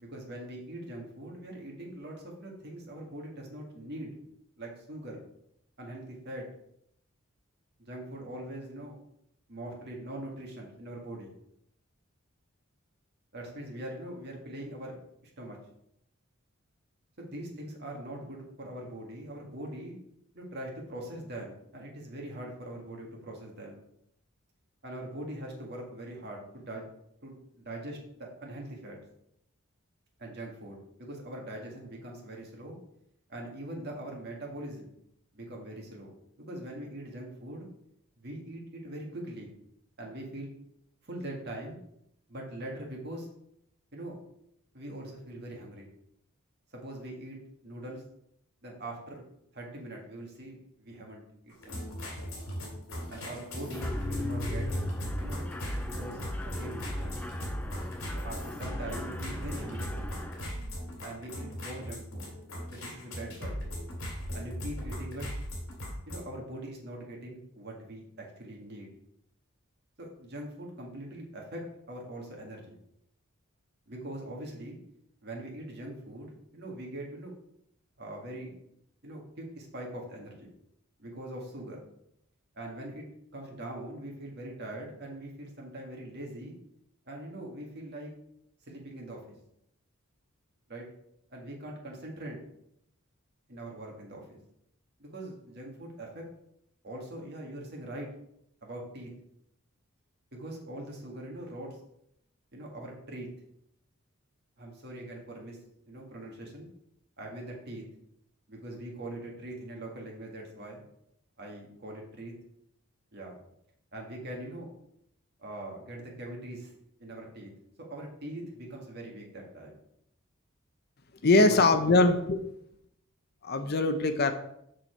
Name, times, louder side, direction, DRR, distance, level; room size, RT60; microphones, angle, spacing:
voice 1, 0.0-4.2 4.6-5.2 5.8-6.4 7.8-9.0 9.5-11.3 13.3-15.0 15.4-15.6 17.2-20.0 20.3-23.8 24.8-26.9 27.2-29.0 30.2-32.8 33.3-34.9 35.3-36.1 36.4-37.7 38.2-39.5 40.0-40.5 41.0-41.8 42.3-43.3 43.9-44.2 44.7-45.9 46.7-48.0 48.6-49.2 49.5-51.9 53.1-54.7 55.2-55.5 55.9-57.2 58.2-60.1 61.0-62.3 62.7-63.5 64.3-65.3 66.1-68.9 70.0-72.8 73.9-74.8 75.2-77.3 78.0-78.5 79.0-80.5 81.0-81.8 82.5-83.0 83.3-86.5 87.1-88.1 88.7-89.2 90.7-90.9 91.3-92.4 93.5-94.4 95.0-96.2 96.8-98.1 98.6-99.1 100.3-101.7 102.5-103.3 104.6-105.6 105.9-106.7 107.2-107.8 108.5-110.8 111.4-112.3 113.1-113.4 113.9-114.7 115.4-116.7 117.0-117.5 117.9-119.7 121.4-122.1, right 1 dB, 50° right, 0 dB, 1.9 m, -42 dB
sound 1, 51.5-66.2, equal, 75° left, 2.8 m, -37 dB
Mechanisms, 53.7-60.4, left 1 dB, 5° left, 0.4 m, -39 dB
voice 2, 121.2-122.4 123.4-124.3, left 2 dB, 45° left, 8 dB, 0.6 m, -22 dB
6.7 x 5.9 x 4.5 m, 0.75 s
head